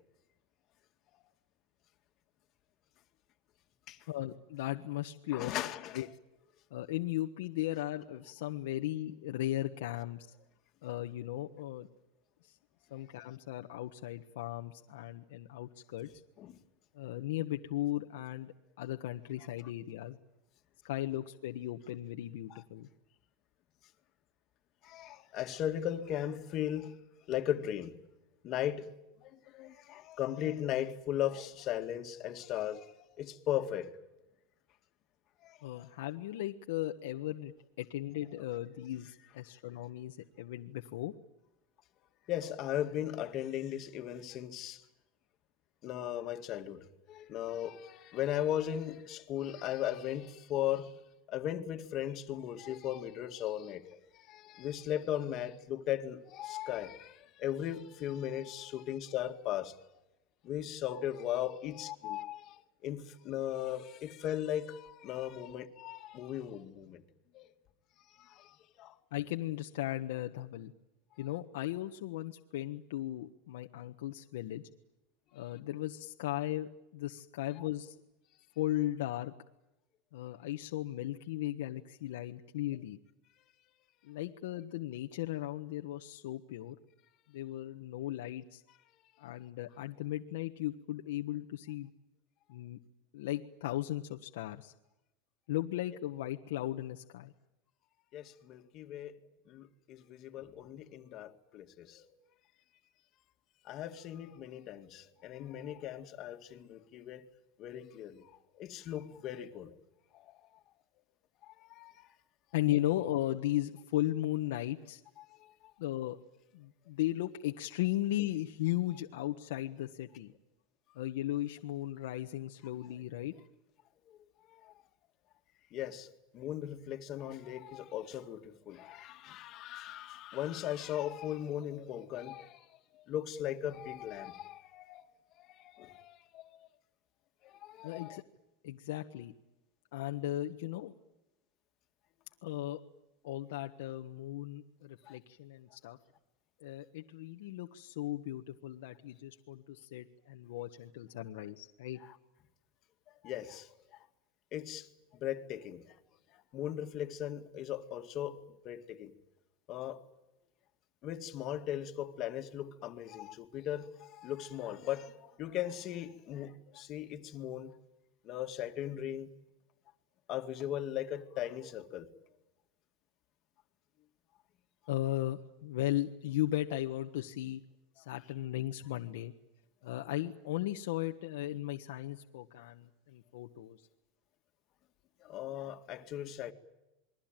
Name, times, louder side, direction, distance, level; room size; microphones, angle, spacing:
voice 1, 4.1-5.6 5.9-6.1 6.7-10.3 10.8-11.9 12.4-12.5 12.9-16.1 16.9-20.2 20.8-22.9 35.6-37.5 37.8-41.1 69.1-70.7 71.2-74.6 75.3-77.9 78.6-79.3 80.1-83.0 84.0-86.7 87.3-88.6 89.2-91.9 92.5-92.8 93.1-94.7 95.5-97.3 112.5-115.0 115.8-116.2 116.5-120.3 120.9-123.3 137.8-138.2 138.6-139.3 139.9-140.9 142.4-142.8 143.2-146.0 146.6-152.0 174.9-177.6 178.0-179.3 179.8-183.8, left 14 dB, 80° left, 1.4 m, -36 dB
voice 2, 5.3-6.0 13.2-13.3 16.4-16.5 22.5-22.6 24.8-26.9 27.3-28.0 28.4-28.9 29.2-33.9 35.4-35.6 42.3-44.8 45.8-50.9 51.3-59.8 60.4-67.0 67.3-67.5 68.2-68.9 98.1-99.2 99.5-102.1 103.6-107.2 107.6-109.7 110.1-110.4 111.4-112.1 115.2-115.3 124.5-124.7 125.7-126.1 126.3-132.7 133.1-135.0 135.4-136.7 137.4-138.2 145.1-145.2 152.0-152.2 153.2-153.7 154.5-154.9 155.2-155.8 156.5-159.1 159.7-160.0 161.0-167.7 168.2-169.3 170.3-172.1 185.2-186.5, left 11 dB, 40° left, 2.1 m, -38 dB
28.5 x 21.5 x 9.1 m
supercardioid pair, 155°, 0 cm